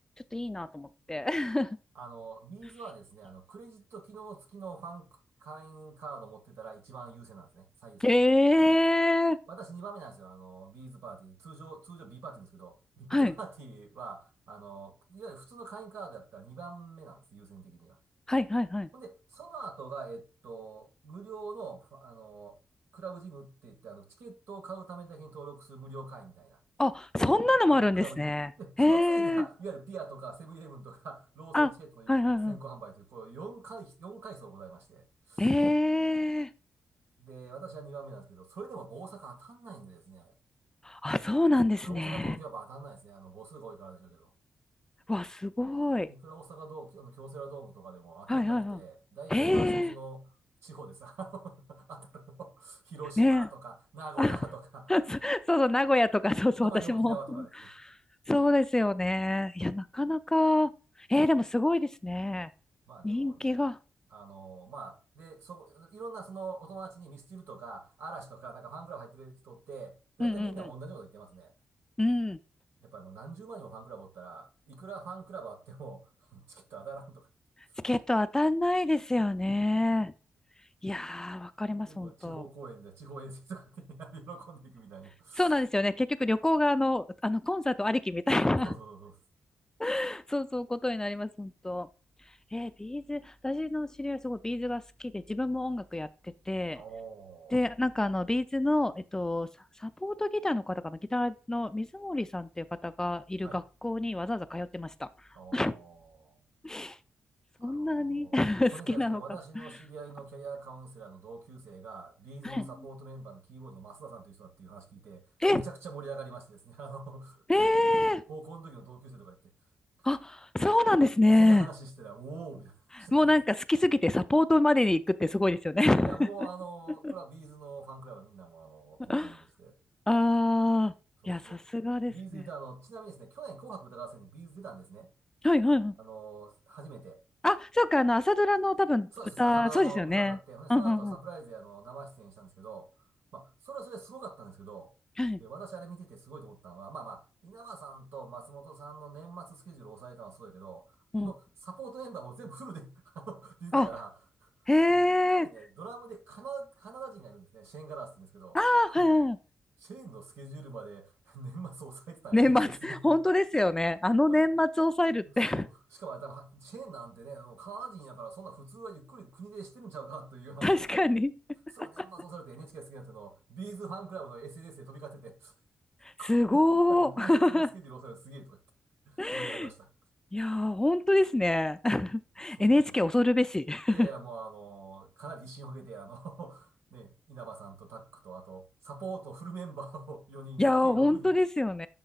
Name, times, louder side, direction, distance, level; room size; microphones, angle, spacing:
voice 1, 0.3-1.8 8.0-9.4 13.1-13.3 18.3-18.9 26.8-28.5 28.8-29.5 31.5-31.7 32.1-32.6 35.4-36.5 40.8-42.4 45.1-46.1 48.3-48.8 49.3-49.9 53.2-53.5 54.2-54.4 54.9-57.2 58.3-60.7 61.1-62.5 63.0-63.8 70.2-70.5 72.0-72.4 77.8-80.1 80.8-82.4 85.4-88.7 89.8-91.9 92.5-96.1 96.5-96.8 97.5-99.5 99.8-105.1 105.5-105.7 106.6-107.0 107.6-109.2 112.4-112.7 115.4-115.6 117.5-118.2 120.0-121.7 123.1-126.2 127.0-127.1 129.1-129.4 130.1-130.9 131.3-132.5 135.4-135.9 137.4-139.1 139.4-140.4 140.7-141.1 145.2-145.4 151.1-151.3 153.7-153.9 154.7-155.5 158.5-159.4 162.3-165.7 170.6-171.3 172.0-172.1 176.3-177.7 179.2-179.7 180.3-184.1 190.6-191.9, left 1 dB, 15° left, 0.4 m, -26 dB
voice 2, 1.9-8.1 9.5-18.0 18.9-22.6 22.9-26.6 27.7-35.5 37.2-40.3 41.8-44.3 46.1-50.3 50.6-55.0 56.6-57.7 62.9-63.6 64.1-71.5 72.8-77.3 81.7-85.5 88.6-89.2 96.7-97.6 103.4-103.6 105.3-106.4 107.6-108.4 108.7-117.4 118.3-119.5 120.0-120.1 121.2-123.3 126.0-129.8 131.2-131.6 132.0-135.1 136.0-137.2 139.1-142.9 143.3-144.9 145.4-154.1 154.4-154.5 154.9-155.0 155.3-158.6 158.8-159.0 159.8-163.2 164.3-164.5 165.2-171.1 171.7-175.5 176.2-178.6 179.1-179.9 182.5-182.8 183.9-191.3, right 4 dB, 85° right, 1.3 m, -45 dB
10.5 x 3.8 x 2.4 m
cardioid pair, 65°, 4 cm